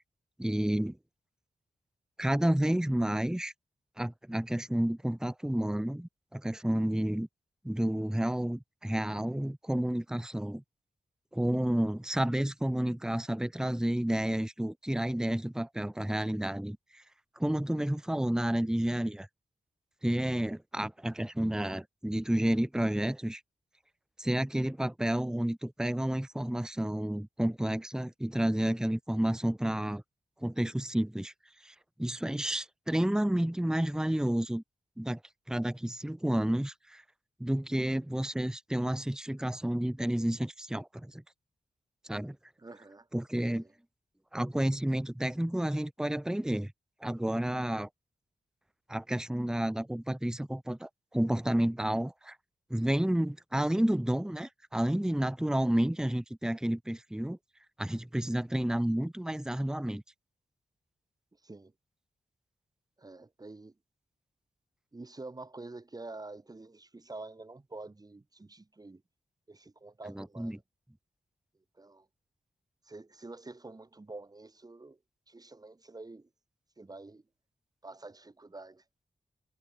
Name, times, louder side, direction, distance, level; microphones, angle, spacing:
voice 1, 0.4-1.0 2.2-3.5 4.0-7.3 7.6-10.6 11.3-17.0 17.4-19.3 20.0-23.4 24.2-30.0 30.4-31.3 31.6-34.6 35.0-35.2 35.5-37.0 37.4-41.2 42.1-42.4 43.1-43.6 44.3-46.7 47.0-47.9 48.9-52.4 52.7-57.4 57.8-60.0 70.1-70.6, right 1 dB, 5° right, 0.9 m, -30 dB
voice 2, 42.6-43.1 43.6-43.7 61.4-61.7 63.0-63.7 64.9-69.0 69.5-70.6 71.7-72.1 72.8-75.0 75.3-76.3 76.8-77.2 77.8-78.8, right 2 dB, 25° right, 3.0 m, -47 dB
wide cardioid pair, 125°, 16 cm